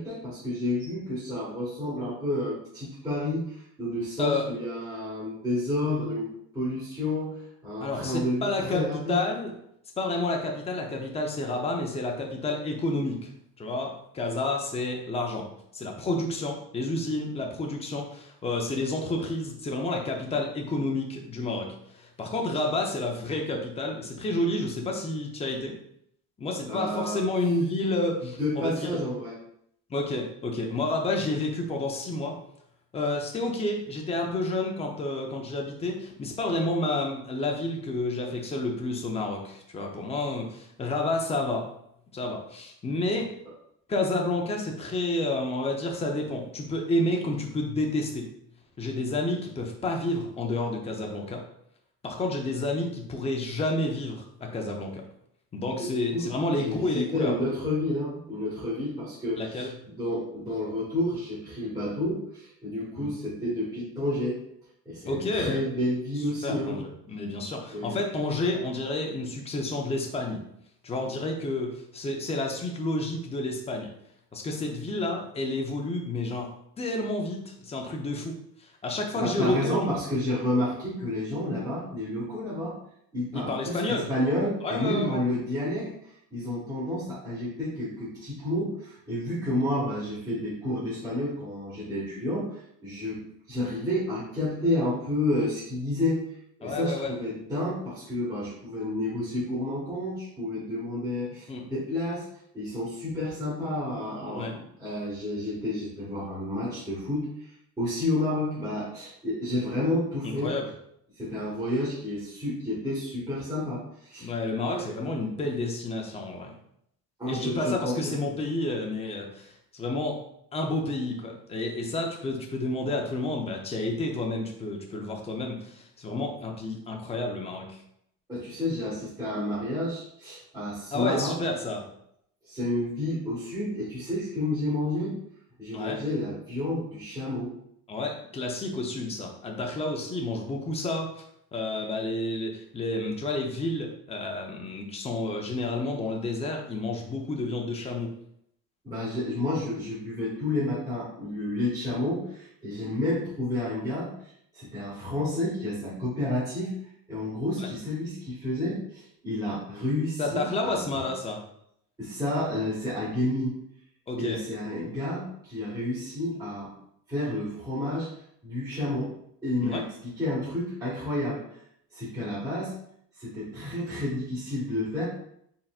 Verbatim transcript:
Parce que j'ai vu que ça ressemble un peu à un petit Paris, dans le sens où Heu il y a, mmh, des ordres, une pollution, un Alors train de c'est pas vie la très rapide. capitale, c'est pas vraiment la capitale. La capitale, c'est Rabat, mais c'est la capitale économique, tu vois? Casa, c'est l'argent, c'est la production, les usines, la production, heu, c'est les entreprises, c'est vraiment la capitale économique du Maroc. Par contre, Rabat, c'est la vraie capitale. C'est très joli, je sais pas si tu y as été? Moi, c'est pas Heu, forcément une ville, heu, de on va dire passage en vrai. OK, OK. Moi, Rabat, j'y ai vécu pendant six mois. Heu, c'était OK, j'étais un peu jeune quand, heu, quand j'y habitais, mais c'est pas vraiment ma la ville que j'affectionne le plus au Maroc, tu vois? Pour moi, heu, Rabat, ça va, ça va. Mais Casablanca, c'est très, heu, on va dire, ça dépend. Tu peux aimer comme tu peux détester. J'ai des amis qui peuvent pas vivre en dehors de Casablanca. Par contre, j'ai des amis qui pourraient jamais vivre à Casablanca. Donc Mais du c'est c'est coup, vraiment les j'ai goûts et les visité une couleurs. autre ville, hein, une autre ville parce que Laquelle? dans dans le retour, j'ai pris le bateau et du coup, Mmh. c'était depuis Tanger et c'est une OK! très belle ville aussi, Super hein. Tanger. Mais bien sûr. En C'est fait, Tanger, on dirait une succession de l'Espagne. Tu vois? On dirait que c'est c'est la suite logique de l'Espagne. Parce que cette ville-là, elle évolue, mais genre tellement vite, c'est un truc de fou. À chaque fois que Bah, j'y tu as raison retourne parce que j'ai remarqué que les gens là-bas, les locaux là-bas, ils Ils parlent parlent presque espagnol. espagnol Ouais, et ouais, même ouais, dans ouais. le dialecte, ils ont tendance à injecter quelques petites mots et vu que moi, bah, j'ai fait des cours d'espagnol quand j'étais étudiant, je j'arrivais à capter un peu, heu, ce qu'ils disaient et Ouais, ça, je ouais, ouais. trouvais dingue parce que, bah, je pouvais négocier pour mon compte, je pouvais demander Mmh. des places et ils sont super sympas à à Ouais. à j'ai j'étais j'étais voir un match de foot aussi au Maroc. Bah, et j'ai vraiment tout fait. Incroyable. C'était un voyage qui est su qui était super sympa. Ouais, le Maroc, c'est vraiment une belle destination en vrai. Et Ah, je dis je pas je ça parce que c'est confirme. mon pays, heu, mais heu, c'est vraiment un beau pays, quoi. Et et ça, tu peux tu peux demander à tout le monde. Bah, tu y as été toi-même, tu peux tu peux le voir toi-même. C'est vraiment un pays incroyable, le Maroc. Bah, tu sais, j'ai assisté à un mariage à Ah ouais, Smara. super ça! C'est une ville au sud et tu sais ce que j'ai mangé? J'ai Ouais. mangé la viande du chameau. Ouais, classique au sud ça. À Dakhla aussi, ils mangent beaucoup ça. Heu, bah, les les les, mmh, tu vois, les villes, hem, qui sont, heu, généralement dans le désert, ils mangent beaucoup de viande de chameau. Bah, j'ai moi, je je buvais tous les matins le lait de chameau et j'ai même trouvé un gars, c'était un Français qui a sa coopérative et en gros, ce Ouais. qu'il sais lui, ce qu'il faisait, il a C'est à réussi Dakhla ou à à Smara ça? ça, heu, c'est à Guelmim et OK. c'est un gars qui a réussi à faire le fromage du chameau et il m'a Mouais. expliqué un truc incroyable. C'est qu'à la base, c'était très, très difficile de le faire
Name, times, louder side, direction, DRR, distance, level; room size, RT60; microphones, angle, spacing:
voice 1, 0.0-9.2 26.7-27.2 28.2-29.4 55.8-56.3 56.6-64.4 64.8-66.8 67.7-68.0 79.1-82.7 83.1-93.2 93.5-96.2 96.6-102.3 102.5-110.5 111.2-114.3 114.6-115.0 117.2-118.2 128.3-131.4 132.4-135.1 135.6-137.5 148.8-156.7 157.1-161.1 162.0-163.5 164.2-166.7 167.1-168.1 168.4-169.1 169.4-169.9 170.2-171.4 171.9-172.7 173.2-175.0, left 1 dB, 10° right, -9 dB, 1.4 m, -30 dB
voice 2, 7.8-9.5 10.0-13.3 13.6-15.5 15.7-25.8 26.4-29.0 29.9-32.4 32.9-41.7 42.1-43.3 43.9-48.3 48.8-51.4 52.0-55.0 55.5-57.3 59.4-59.7 63.0-63.1 65.1-65.6 66.4-70.4 70.8-73.9 74.3-76.5 76.8-78.3 78.6-79.9 83.3-84.1 84.6-85.2 96.6-97.1 101.5-101.6 104.3-104.6 110.2-110.7 114.2-116.5 117.3-120.2 120.5-127.8 130.9-131.8 135.7-136.0 137.9-141.2 141.5-148.1 157.6-157.7 160.2-161.4 164.1-164.4 169.6-169.8, left 2 dB, 15° left, 1 dB, 0.6 m, -30 dB
4.2 x 4.1 x 2.4 m, 0.72 s
cardioid pair, 155°, 36 cm